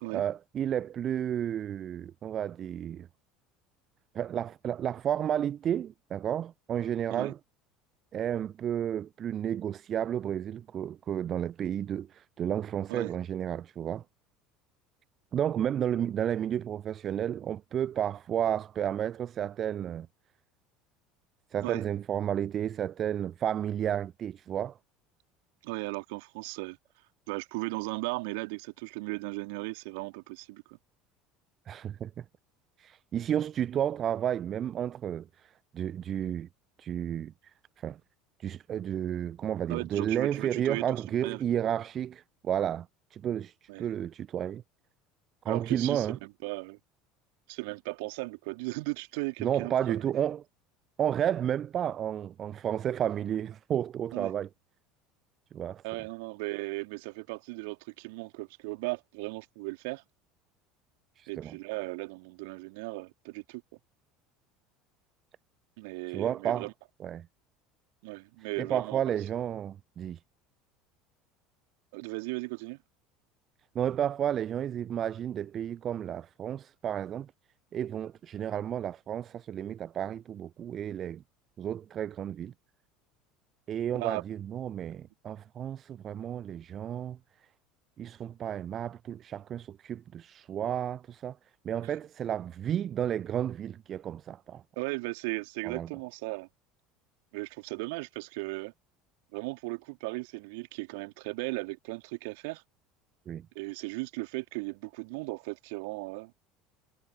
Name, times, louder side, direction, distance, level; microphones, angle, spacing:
voice 1, 0.1-3.1 4.1-7.4 8.1-14.0 15.3-20.1 21.5-24.8 31.7-32.2 32.8-36.5 36.8-37.3 37.8-38.0 38.4-42.9 43.1-44.6 45.4-46.2 49.4-50.4 51.0-54.5 55.5-55.8 61.2-61.5 66.1-66.7 67.0-67.3 68.6-70.2 73.7-77.3 77.7-81.2 81.6-82.5 83.7-87.2 88.0-91.4 91.6-94.6 95.6-95.9 103.3-103.5, right 10 dB, 40° right, 0.5 m, -32 dB
voice 2, 25.6-26.8 27.3-30.8 39.7-40.8 41.2-41.4 43.7-43.9 45.4-46.8 47.5-49.7 54.1-54.3 55.8-60.0 61.3-63.6 65.8-66.7 68.0-69.0 71.9-72.8 83.9-84.2 91.8-92.0 94.8-96.5 97.3-98.7 99.3-102.6 103.5-106.3, right 28 dB, 60° right, 2.4 m, -36 dB
figure-of-eight pair, 65°, 0 cm